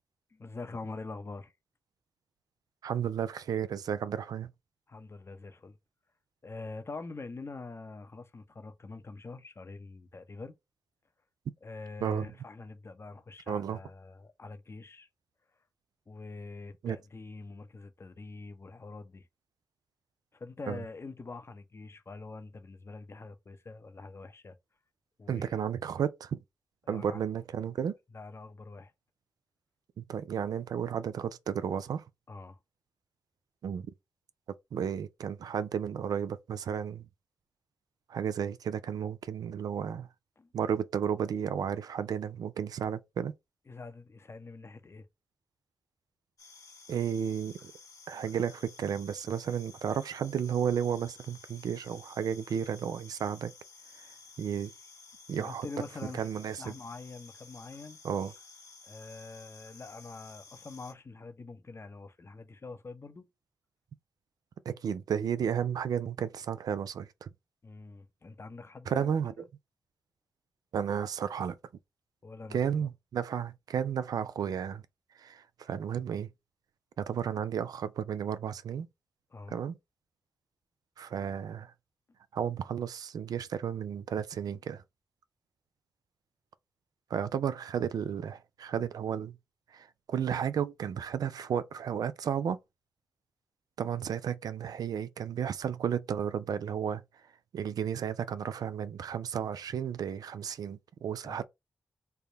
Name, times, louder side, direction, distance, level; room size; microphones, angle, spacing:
voice 1, 0.3-1.5 4.9-5.8 6.4-10.5 11.6-15.1 16.1-19.3 20.3-24.6 25.2-25.6 26.8-27.2 28.1-28.9 32.3-32.6 40.4-40.5 43.7-45.1 55.4-56.3 56.6-58.0 58.8-63.3 67.6-69.1 72.2-72.9 79.3-79.6 101.2-101.5, left 3 dB, 40° left, 0.8 m, -45 dB
voice 2, 2.8-4.5 12.0-12.3 13.5-13.8 16.8-17.0 20.7-20.8 25.3-26.4 26.9-27.9 30.0-32.0 33.6-33.9 34.7-37.1 38.1-40.1 40.5-43.3 46.9-47.7 48.1-53.5 54.4-54.7 55.3-55.7 56.2-56.7 58.0-58.3 64.7-67.3 68.9-69.3 70.7-71.6 72.5-74.8 75.2-76.3 77.0-78.9 79.5-79.7 81.0-81.7 82.3-84.8 87.1-89.4 89.7-92.6 93.8-97.0 97.5-101.4, right 8 dB, 75° right, 0.4 m, -33 dB
sound 1, 46.4-60.9, left 4 dB, 60° left, 1.4 m, -53 dB
3.4 x 2.2 x 3.9 m
supercardioid pair, 45°, 7 cm